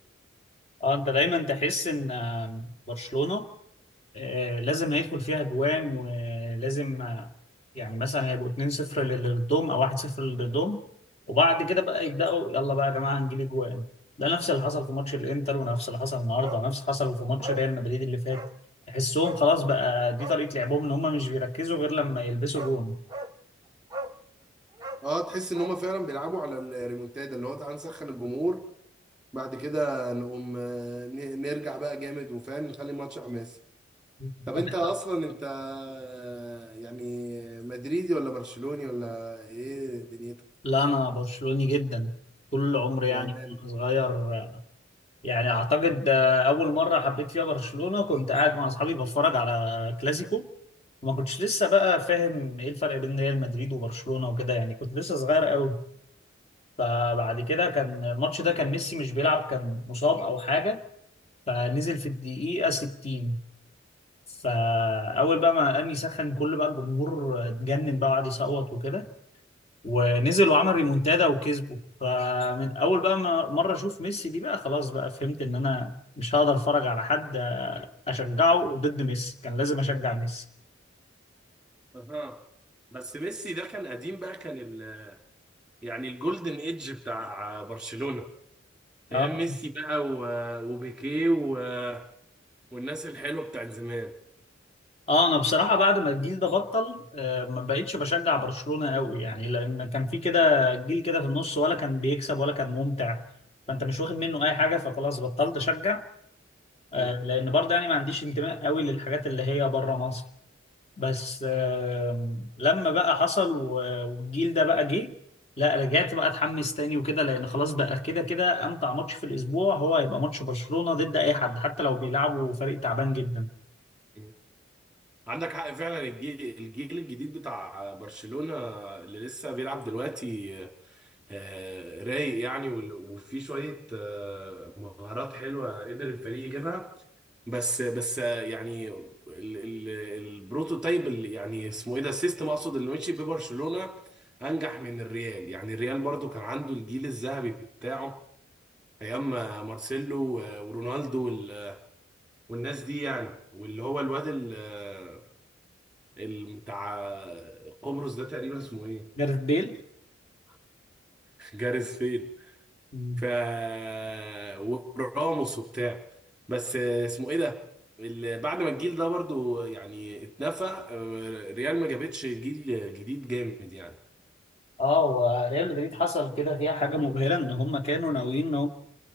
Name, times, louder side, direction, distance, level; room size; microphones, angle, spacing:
voice 1, 0.8-3.5 4.1-7.3 7.8-10.8 11.3-13.8 14.2-18.5 18.9-23.0 34.2-34.6 40.6-42.1 42.5-44.6 45.2-50.5 51.0-55.8 56.8-60.8 61.5-63.4 64.4-69.1 69.8-80.4 89.1-89.6 95.1-103.2 103.7-106.0 106.9-110.2 111.0-115.1 115.6-123.5 159.2-159.8 162.9-163.2 174.8-178.7, left 2 dB, 35° left, 2.1 m, -26 dB
Bark, 16.4-16.7 17.0-17.1 17.4-17.7 18.3-18.6 19.2-19.5 20.1-20.4 22.0-22.1 22.5-22.8 23.1-23.3 23.9-24.2 24.7-25.8 26.1-26.2, right 1 dB, 20° right, 0.8 m, -36 dB
voice 2, 25.0-28.6 29.3-33.6 34.5-40.4 43.1-43.6 81.9-82.4 82.9-85.2 85.8-88.3 89.1-92.1 92.7-94.2 106.9-107.1 124.2-124.3 125.3-130.7 131.3-136.9 137.5-144.0 144.4-148.2 149.0-151.8 152.5-155.2 156.2-159.1 161.4-162.3 163.2-166.0 166.5-167.6 168.0-173.9, right 1 dB, 5° right, 2.7 m, -33 dB
29.5 x 27.5 x 4.4 m
head